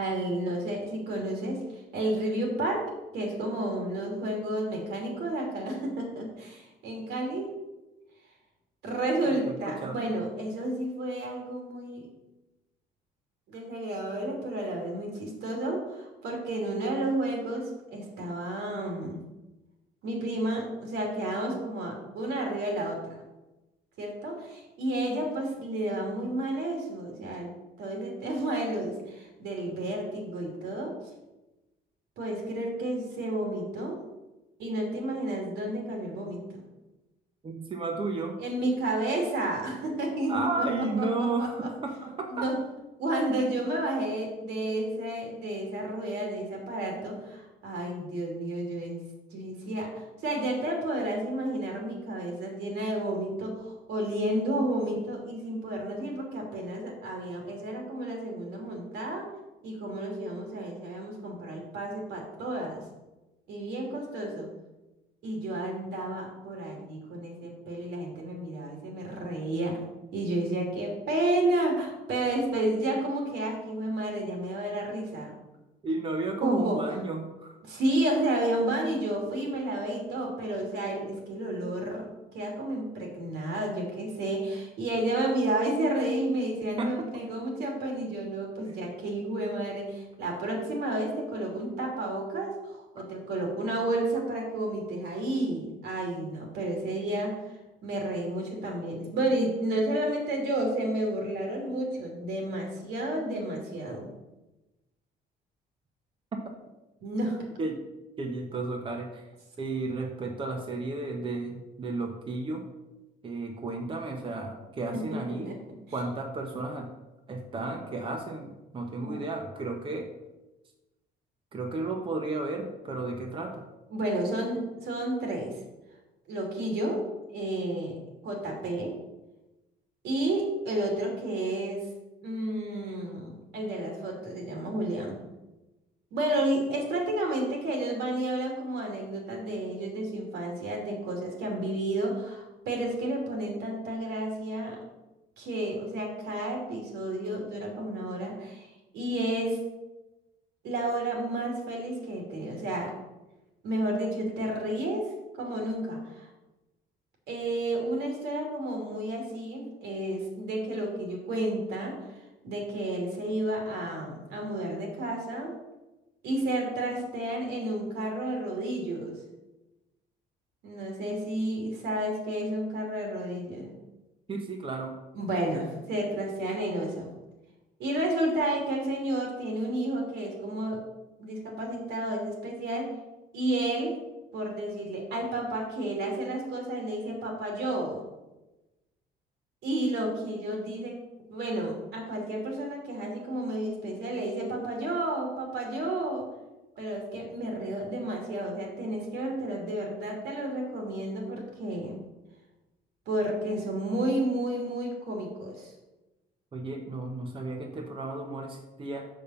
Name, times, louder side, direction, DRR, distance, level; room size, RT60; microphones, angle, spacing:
voice 1, 0.0-1.6 1.9-7.5 8.8-12.1 13.5-19.2 20.0-23.2 24.0-27.5 27.8-31.0 32.2-34.0 34.6-36.4 38.4-41.1 41.4-41.5 42.3-42.6 43.0-49.0 49.3-59.3 59.6-62.8 63.5-64.5 65.2-69.8 70.1-75.3 76.4-76.8 77.6-82.1 82.3-97.4 97.8-104.1 107.0-107.4 115.1-115.6 119.0-119.2 123.9-125.6 126.3-127.9 128.2-128.9 130.0-131.9 132.2-135.2 136.1-144.8 145.4-148.7 148.9-149.6 150.6-152.9 153.6-155.1 155.4-156.3 157.3-162.2 162.4-165.6 166.2-169.2 170.6-173.7 175.1-177.1 177.8-180.8 181.2-182.9 183.3-184.0 184.3-188.0 189.6-191.0 191.3-196.3 196.8-202.0 203.1-205.7, right 1 dB, 80° right, 0 dB, 2.7 m, -31 dB
voice 2, 9.3-10.0 37.4-38.4 40.3-42.5 75.8-77.5 86.8-86.9 107.6-107.8 108.2-109.2 109.6-112.6 113.2-115.5 115.9-116.9 117.3-120.1 121.5-123.6 174.3-174.9 206.5-209.1, right 3 dB, 30° right, 1 dB, 1.0 m, -33 dB
6.5 x 5.4 x 5.6 m, 1.0 s
cardioid pair, 110°, 17 cm